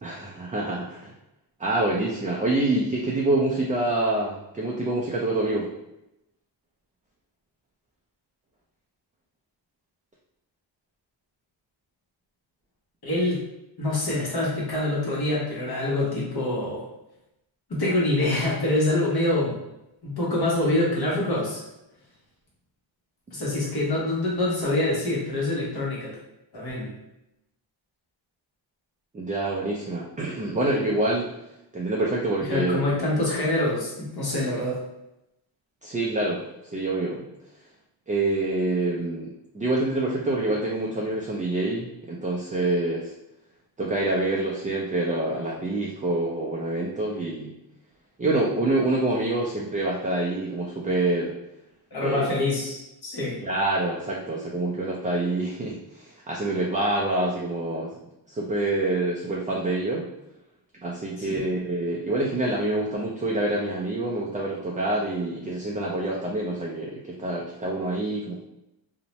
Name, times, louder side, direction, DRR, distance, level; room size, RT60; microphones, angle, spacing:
voice 1, 0.0-1.1 1.6-5.7 29.1-31.3 31.7-32.8 35.8-37.2 38.1-43.1 43.8-47.5 48.2-51.3 52.0-52.2 53.4-57.9 58.3-60.1 60.8-68.3, right 2 dB, 20° right, -3 dB, 0.3 m, -26 dB
voice 2, 13.0-13.4 13.8-16.8 17.7-19.6 20.0-21.6 23.3-26.2 26.5-26.9 32.5-34.8 51.9-53.4 61.3-61.4, left 1 dB, 50° left, -4 dB, 1.0 m, -25 dB
2.6 x 2.1 x 2.9 m, 0.89 s
cardioid pair, 85°, 48 cm